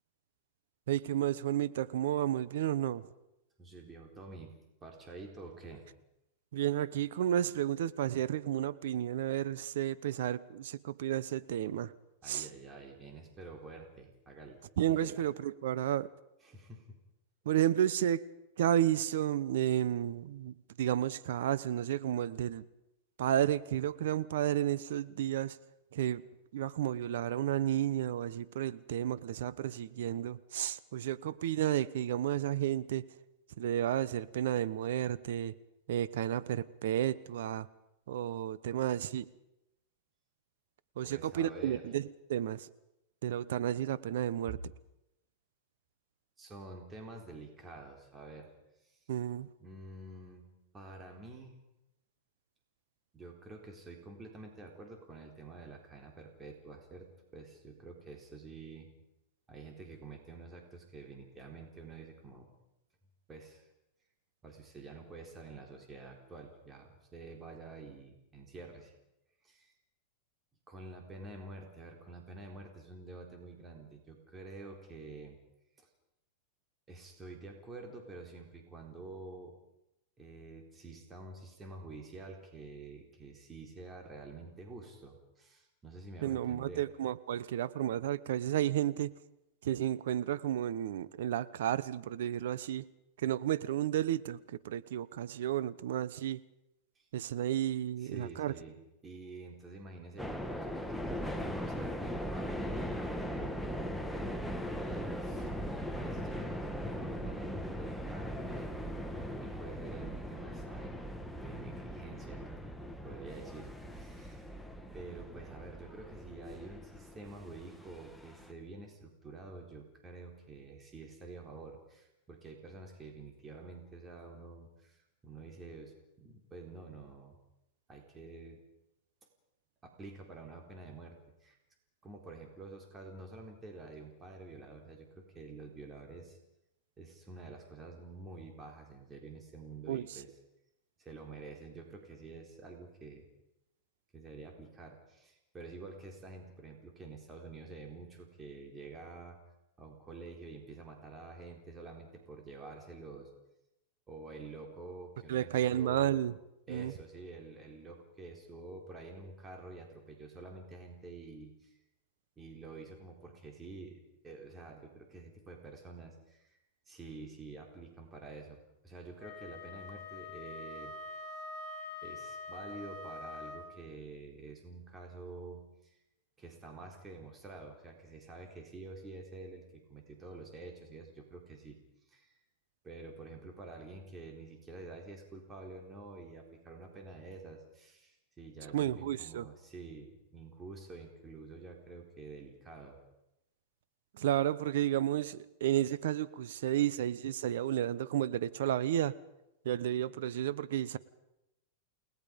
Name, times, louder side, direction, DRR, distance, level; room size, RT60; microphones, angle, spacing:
voice 1, 0.9-3.1 6.5-11.9 12.2-12.5 14.8-16.1 17.4-18.2 18.6-22.6 23.2-25.6 25.9-26.2 26.5-33.0 33.6-35.5 35.9-37.7 38.1-39.3 41.0-42.7 43.2-44.6 49.1-49.5 86.2-89.1 89.6-92.9 93.2-94.4 94.6-96.4 97.1-98.5 139.9-140.1 155.3-156.3 156.7-156.9 188.7-189.5 194.1-199.2 199.6-201.0, right 11 dB, 75° right, 18 dB, 1.1 m, -32 dB
voice 2, 3.6-5.9 12.2-14.6 14.9-15.3 16.4-17.0 41.0-41.9 46.4-48.5 48.8-49.0 49.6-51.6 53.1-59.1 59.5-62.5 63.3-63.7 64.4-68.9 69.4-69.7 70.7-75.4 75.8-75.9 76.9-79.6 80.2-86.9 97.0-97.1 98.0-111.0 111.3-112.5 113.0-114.4 114.9-127.4 127.9-128.6 129.8-131.6 132.0-136.4 137.0-140.3 141.0-143.2 144.1-149.4 149.8-153.3 154.1-156.3 156.7-161.8 162.4-166.6 166.9-168.6 168.8-171.0 172.0-176.0 176.4-181.8 182.1-182.3 182.8-193.0, right 3 dB, 20° right, 2 dB, 4.1 m, -49 dB
sound 1, 100.2-118.5, equal, ahead, 1.8 m, -40 dB
Wind instrument woodwind instrument, 169.2-173.7, left 3 dB, 45° left, 3.8 m, -44 dB
29.5 x 19.5 x 5.3 m, 0.86 s
supercardioid pair, 140°, 0 cm